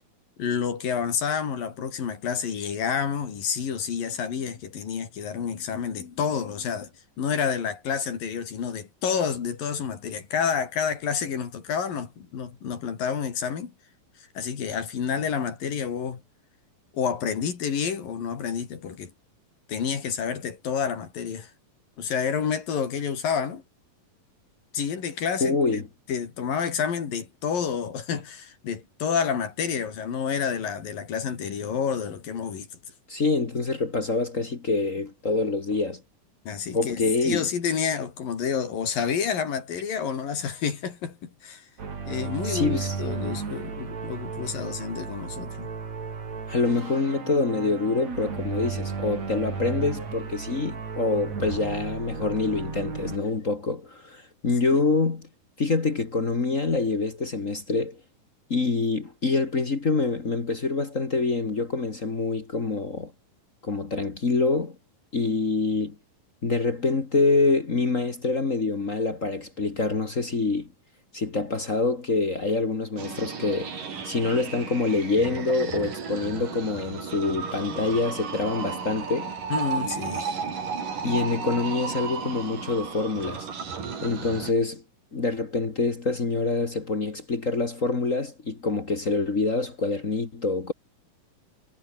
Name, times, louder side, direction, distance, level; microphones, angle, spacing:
voice 1, 0.4-6.9 7.2-13.7 14.3-16.2 16.9-19.1 19.7-21.5 22.0-23.6 24.7-25.6 26.1-32.8 36.5-41.7 42.1-45.7 79.5-80.3, left 7 dB, 65° left, 4.9 m, -29 dB
voice 2, 25.4-25.8 33.1-36.0 36.7-37.4 42.4-43.0 46.5-55.3 55.6-58.0 58.5-63.1 63.6-64.7 65.1-65.9 66.4-70.7 71.1-73.7 74.0-79.3 81.0-83.5 84.0-84.8 85.1-90.7, left 3 dB, 35° left, 1.3 m, -26 dB
Monumental Synth Brass, 41.8-53.2, right 5 dB, 45° right, 5.0 m, -34 dB
sound 1, 73.0-84.5, right 6 dB, 60° right, 5.7 m, -34 dB
omnidirectional pair, 4.3 m